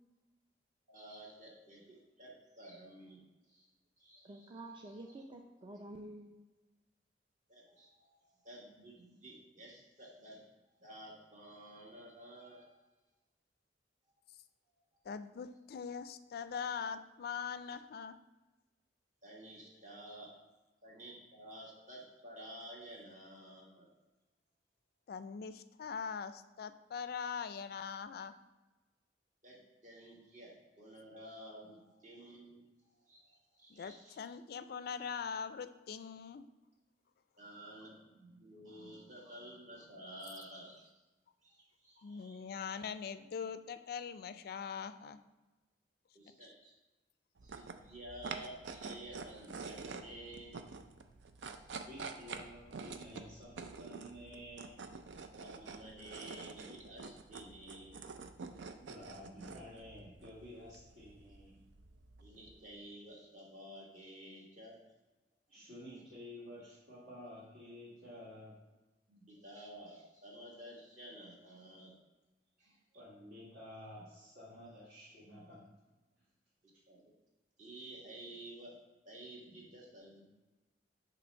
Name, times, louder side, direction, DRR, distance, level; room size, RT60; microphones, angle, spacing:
voice 1, 0.9-3.2 3.5-3.7 4.0-4.6 4.8-5.2 7.5-10.4 10.8-12.9 19.2-20.3 20.8-23.9 29.4-32.6 32.9-34.3 37.4-40.9 41.4-42.4 46.1-46.7 47.4-50.6 51.5-51.9 55.3-58.0 62.2-64.8 65.5-65.7 69.1-71.9 72.6-72.8 76.9-77.0 77.6-78.8 79.0-80.3, right 1 dB, 45° right, -3 dB, 1.6 m, -52 dB
voice 2, 4.2-6.3, right 1 dB, 30° right, 2 dB, 0.5 m, -49 dB
voice 3, 15.1-18.2 25.1-28.3 33.7-36.5 42.0-45.2, left 6 dB, 60° left, 12 dB, 0.4 m, -42 dB
sound 1, 47.4-62.7, right 4 dB, 90° right, 0.5 m, -48 dB
voice 4, 51.8-54.8 58.8-61.6 65.5-68.6 72.9-75.7, equal, 70° right, -11 dB, 2.1 m, -51 dB
6.8 x 3.1 x 5.5 m, 1.1 s
head